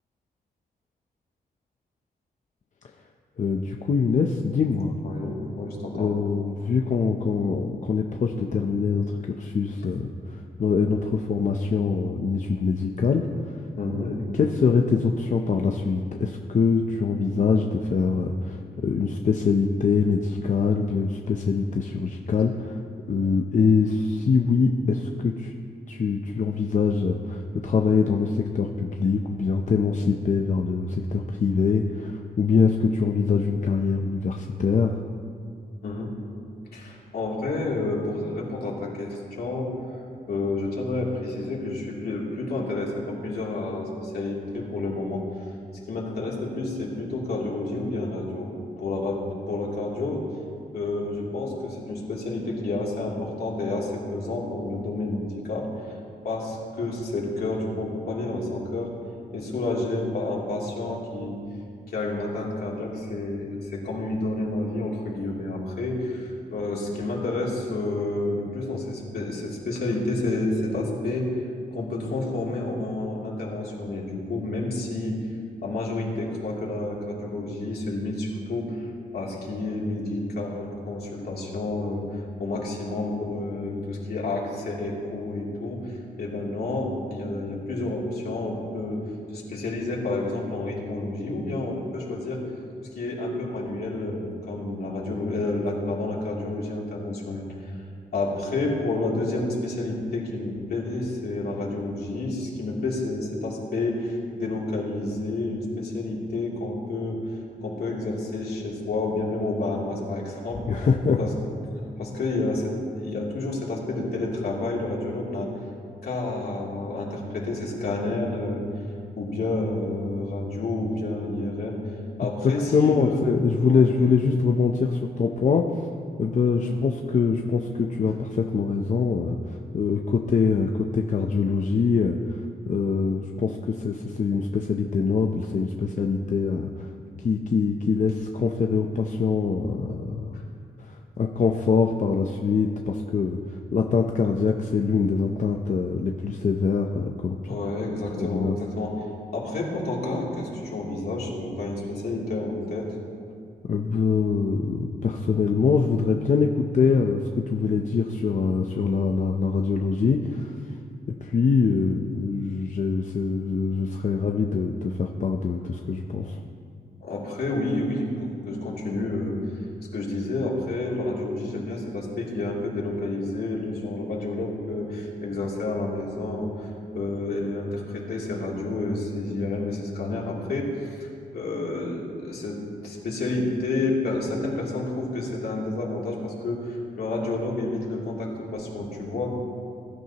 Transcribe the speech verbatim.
Euh, du coup, Younes, dis-moi, Oui, oui, je t'entends. euh, vu qu'on qu'on- qu'on est proche de terminer notre cursus, euh, no- et notre formation en études médicales, euh, Mhm. quelles seraient tes options par la suite? Est-ce que tu envisages de faire euh, une spécialité médicale ou bien une spécialité chirurgicale? Euh, et si oui, est-ce que tu, tu- tu envisages de travailler dans le secteur public ou bien t'émanciper vers le secteur privé? Ou bien est-ce que tu envisages une carrière universitaire? Mhm. En vrai, euh, pour répondre à ta question, euh, je tiendrais à préciser que je suis plu- plutôt intéressé par plusieurs euh, spécialités pour le moment. Ce qui m'intéresse le plus, c'est plutôt cardiologie ou bien radio. Pour la, rad- pour la cardio, euh, je pense que c'est une spécialité qui est assez importante et assez pesante dans le domaine médical parce que c'est le cœur, du coup, on ne peut pas vivre sans cœur. Et soulager pa- un patient qui, qui a une atteinte cardiaque, c'est, c'est comme lui donner la vie, entre guillemets. Après, euh, ce qui m'intéresse euh, le plus dans ces spé- cette spécialité, c'est cet aspect qu'on peut transformer en interventionnel. Du coup, même si la majorité croit que la cardiologie se limite surtout à ce qui est médical, consultation euh, au maximum pour euh, tout ce qui est accès, écho et tout, eh ben non, il y a, il y a plusieurs options. On peut se spécialiser par exemple en rythmologie ou bien on peut choisir tout ce qui est un peu manuel, euh, comme la radiolo- euh, la, pardon, la cardiologie interventionnelle. Après, pour la deuxième spécialité qui me plaît, c'est la radiologie. Ce qui me plaît, c'est cet aspect délocalisé, une spécialité qu'on peut, qu'on peut exercer chez soi ou bien même aux Bahamas, par exemple, parce, parce qu'il y a cette- il y a toujours cet aspect de télétravail. Le radiologue n'a qu'à interpréter ses scanners, euh, ou bien euh, radio, ou bien I R M. Après, s'il Exactement, le fait... c'est- je voulais, je voulais juste rebondir sur ton point. Euh, ben, je pense que, je pense que tu as parfaitement raison. Euh, euh, côté, euh, côté cardiologie, euh, euh, je pense que c'est c'est- c'est une spécialité noble, c'est une spécialité euh, qui, qui, qui laisse conférer aux patients un confort par la suite, parce que l'atteinte cardiaque, c'est l'une des atteintes euh, les plus sévères euh, qu'on puisse Ouais, exactement, trouver. exactement. Après, pour ton cas, qu'est-ce que tu envisages? Tu as une spécialité en tête? Euh, ben, personnellement, je voudrais bien écouter euh, ce que tu voulais dire sur, euh, sur la, la- la radiologie. Et puis, euh, je, c'est- je- je serais ravi de te faire part de, de ce que je pense. Après, oui, oui, que, que je continue euh, ce que je disais. Après, la radiologie, j'aime bien cet aspect qui est un peu délocalisé. Le, genre, le radiologue peut exercer à la maison euh, et interpréter ses radios, et ses I R M et ses scanners. Après, euh, cette spécialité, per- certaines personnes trouvent que c'est un désavantage parce que le radiologue évite le contact patient. Tu vois,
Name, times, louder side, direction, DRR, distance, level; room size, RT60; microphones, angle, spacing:
voice 1, 3.4-4.9 5.9-13.6 14.0-22.8 23.1-25.5 25.9-35.0 110.7-111.2 122.2-125.9 126.2-136.9 137.2-140.4 140.8-147.4 148.2-148.6 153.7-160.5 161.2-166.4, left 5 dB, 50° left, 3 dB, 0.7 m, -24 dB
voice 2, 5.0-6.1 13.8-14.1 35.8-36.1 36.7-39.8 40.3-45.2 45.9-50.2 50.7-55.9 56.2-58.9 59.3-61.4 61.9-71.4 71.7-75.2 75.6-89.0 89.3-92.4 92.8-97.8 98.1-107.2 107.6-110.9 111.2-111.3 111.7-115.6 116.0-118.6 119.1-121.8 122.2-123.2 123.7-123.9 126.6-126.8 140.3-140.4 147.5-149.0 149.3-152.9 167.0-169.6 169.9-176.7 176.9-182.6 182.8-189.3, left 2 dB, 75° left, -4 dB, 3.0 m, -30 dB
21.5 x 12.5 x 3.0 m, 2.3 s
wide cardioid pair, 115°, 16 cm